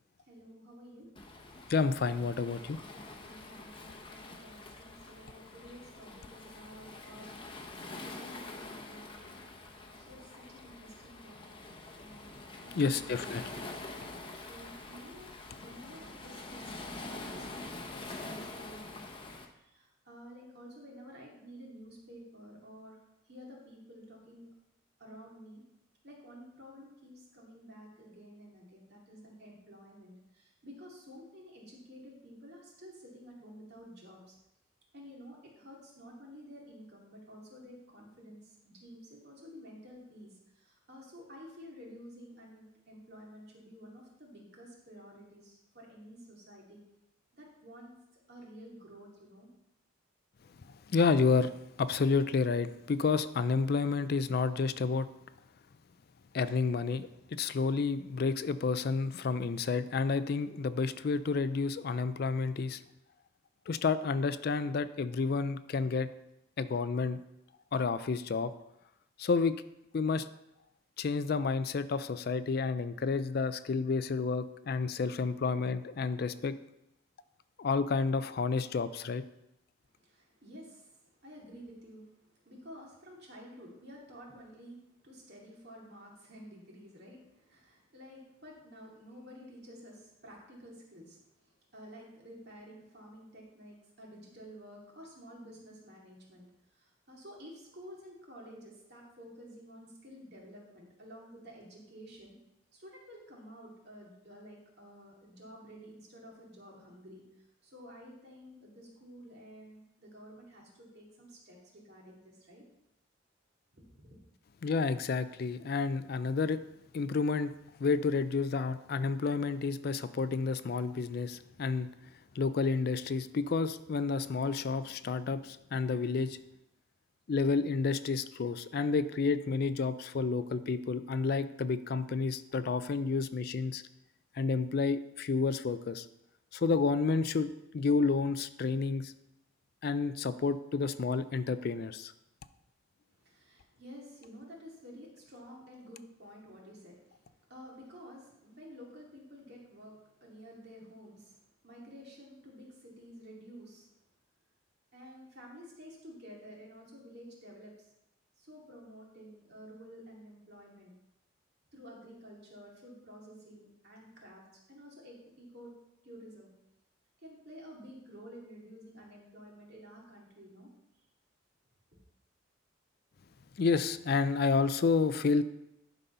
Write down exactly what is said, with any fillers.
Hello, how are you? Yeah, I'm fine. What about you? Yeah, so today's topic is about uh, so it's such an interesting topic, and Yes, definitely. so can we, you know, discuss about newspaper today? Uh, like also whenever I read a newspaper or hear the people talking around me, like one problem keeps coming back again and again, that is unemployment, because so many educated people are still sitting at home without jobs. And you know, it hurts not only their income but also their confidence, dreams, and also the mental peace. Uh, so I feel reducing unemployment should be one of the biggest priorities for any society that wants a real growth, you know. Yeah, you are absolutely right. Because unemployment is not just about earning money, it slowly breaks a person from inside. And I think the best way to reduce unemployment is to start understand that everyone can get a government or a office job. So we, c- we must change the mindset of society and encourage the skill based work and self employment and respect all kind of honest jobs, right? Yes, I agree with you. Because from childhood, we are taught only to study for marks and degrees, right? Like, but now nobody teaches us practical skills uh, like repairing farming techniques, uh, digital work, or small business management. Uh, so, if schools and colleges start focusing on skill development along with the education, student will come out uh, uh, like uh, job ready instead of a job hungry. So, I think the school and the government has to take some steps regarding this, right? Yeah, exactly. And another improvement way to reduce the unemployment is by supporting the small business and local industries, because when the small shops, startups, and the village level industries grows and they create many jobs for local people, unlike the big companies that often use machines and employ fewer workers. So the government should give loans, trainings, and support to the small entrepreneurs. Yes, you know, that is very strong and good point what you said. Uh, because when local people get work uh, near their homes, migration to big cities reduce and family stays together and also village develops. So promoting uh, rural unemployment through agriculture, food processing, handcrafts, and also eco- ecotourism can play a big role in reducing unemployment in our country, you know. Yes, and I also feel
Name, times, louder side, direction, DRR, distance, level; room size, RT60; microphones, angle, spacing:
voice 1, 0.3-1.1 3.2-7.4 8.0-9.4 10.1-11.6 12.0-15.3 15.6-17.5 17.9-19.0 19.6-23.0 23.3-24.5 25.0-25.6 26.0-34.4 34.9-46.8 47.3-47.9 48.3-49.5 79.8-91.2 91.4-96.5 96.7-102.3 102.7-107.2 107.6-112.6 113.7-114.2 143.1-151.4 151.6-153.9 154.9-157.7 158.4-160.9 161.7-165.7 166.0-166.5 167.2-170.7, equal, 55° right, -3 dB, 2.4 m, -51 dB
Waves surf, 1.1-19.5, left 2 dB, 25° left, 0.8 m, -46 dB
voice 2, 1.7-2.8 12.8-13.4 50.9-51.5 51.8-55.1 56.3-62.8 63.7-66.1 66.6-67.2 67.7-68.5 69.2-69.5 69.9-70.2 71.0-76.5 77.6-79.2 114.6-116.6 116.9-117.5 117.8-121.9 122.4-126.4 127.3-133.8 134.4-136.1 136.5-139.1 139.8-142.1 173.6-175.4, left 4 dB, 50° left, 13 dB, 0.4 m, -30 dB
11.0 x 4.0 x 5.5 m, 0.86 s
head